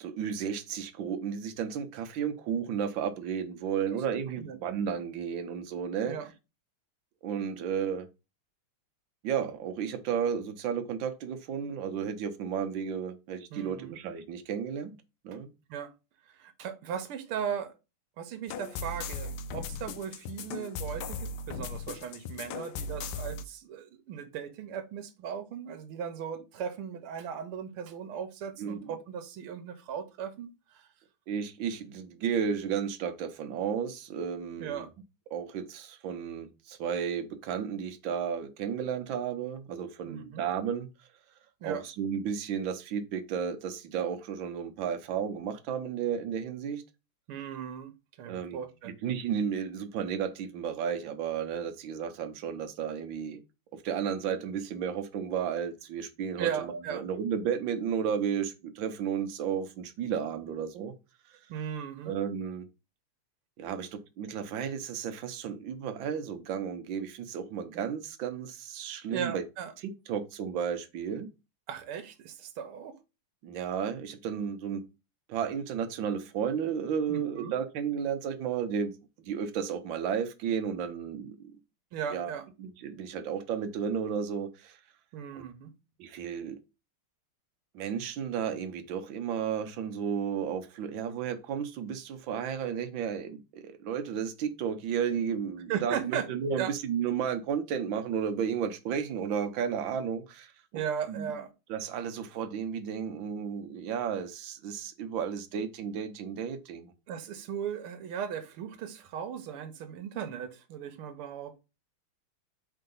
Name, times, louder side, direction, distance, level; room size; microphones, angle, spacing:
voice 1, 0.0-6.2 7.2-8.1 9.2-15.0 15.2-15.5 28.6-28.9 31.3-34.9 35.3-40.9 41.6-46.8 48.3-48.6 49.0-53.4 53.8-60.9 62.1-62.6 63.6-69.4 69.8-71.3 73.4-74.8 75.3-78.9 79.2-81.5 82.1-82.3 82.6-84.8 85.3-85.4 86.0-86.6 87.7-100.5 101.1-101.3 101.7-106.9, right 7 dB, 70° right, 1.4 m, -33 dB
voice 2, 13.5-14.0 15.3-15.4 15.7-15.9 16.3-17.7 18.2-30.9 34.6-34.9 40.1-40.5 41.6-41.8 47.3-49.0 56.4-57.0 61.5-62.2 69.1-69.7 71.7-73.0 77.1-77.6 81.9-82.5 85.1-85.7 95.7-96.7 100.7-101.5 107.1-111.6, right 8 dB, 85° right, 1.7 m, -37 dB
sound 1, 18.5-23.5, left 3 dB, 90° left, 1.5 m, -38 dB
4.6 x 3.8 x 5.3 m
omnidirectional pair, 2.4 m